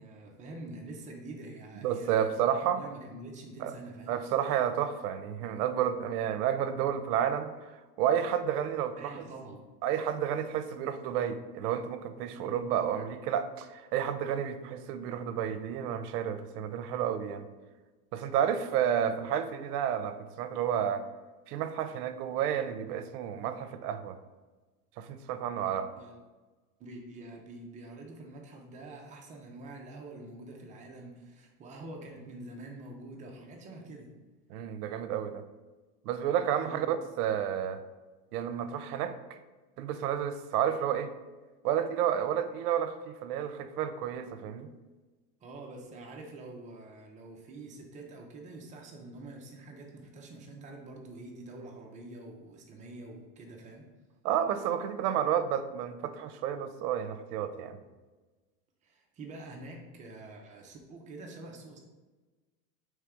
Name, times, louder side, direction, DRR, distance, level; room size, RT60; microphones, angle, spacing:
voice 1, 0.0-2.5 2.7-4.2 9.0-9.6 12.3-12.6 26.0-26.1 26.8-34.1 36.6-36.9 45.4-53.9 58.8-61.8, right 2 dB, 20° right, 0 dB, 0.3 m, -46 dB
voice 2, 1.8-2.9 3.6-3.7 4.1-7.5 8.0-9.2 9.8-17.5 18.1-21.1 21.5-24.2 25.0-25.9 34.5-35.4 36.0-37.8 38.3-39.4 39.8-41.1 41.6-44.7 54.2-57.8, right 9 dB, 70° right, 10 dB, 0.6 m, -31 dB
3.3 x 3.2 x 4.8 m, 1.3 s
supercardioid pair, 120°, 49 cm